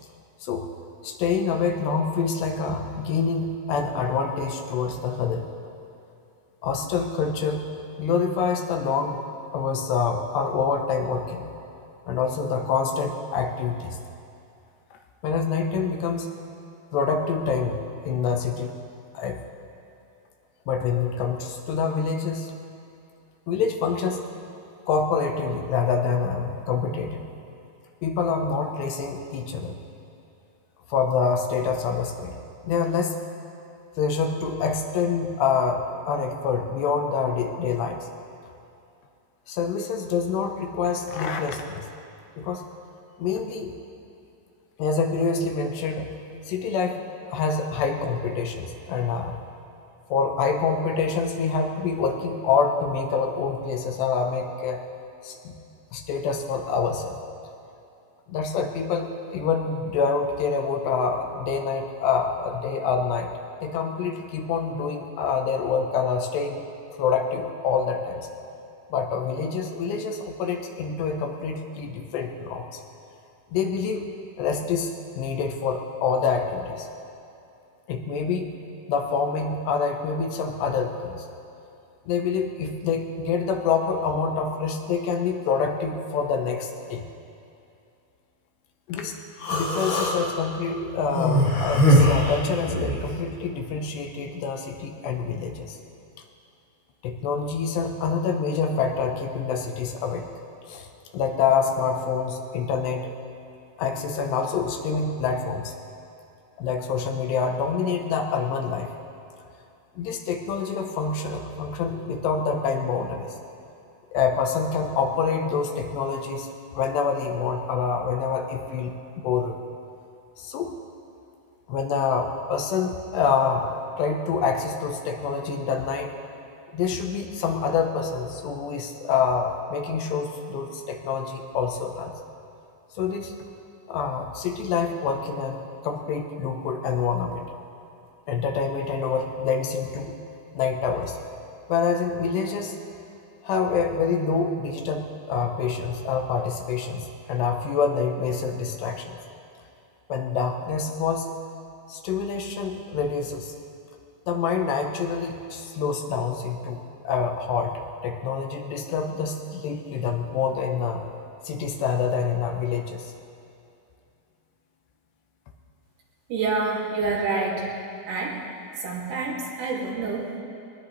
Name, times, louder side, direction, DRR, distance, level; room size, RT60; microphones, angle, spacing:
voice 1, 1.0-5.5 6.6-7.6 8.0-9.2 9.5-11.5 12.1-14.0 15.2-16.3 16.9-18.7 19.1-19.4 20.7-22.5 23.5-24.2 24.9-27.2 28.0-29.7 30.9-32.4 32.6-33.2 34.0-38.1 39.5-41.9 42.4-42.6 43.2-43.7 44.8-46.1 46.5-47.0 47.3-49.4 50.1-54.8 55.2-55.6 55.9-57.2 58.3-63.3 63.6-66.6 67.0-68.3 68.9-72.8 73.5-74.1 74.4-76.9 77.9-78.5 78.9-81.3 82.1-87.0 88.9-89.2 89.5-95.8 97.0-100.3 100.7-100.9 101.1-103.1 103.8-105.7 106.6-108.9 110.0-113.3 114.1-116.5 116.7-119.6 120.4-120.7 121.7-126.1 126.7-132.1 133.0-133.4 133.9-135.6 135.8-137.4 138.3-140.1 140.5-141.2 141.7-142.8 143.4-149.2 150.1-151.3 151.9-153.5 154.3-161.0 161.4-163.1, left 5 dB, 75° left, 4 dB, 3.1 m, -26 dB
Human voice, 89.4-90.1 91.1-93.0, equal, 55° left, 4.1 m, -21 dB
voice 2, 166.3-167.7 168.1-168.4 168.8-170.4, right 3 dB, 75° right, -4 dB, 4.7 m, -27 dB
23.0 x 19.0 x 3.2 m, 2.7 s
omnidirectional pair, 5.0 m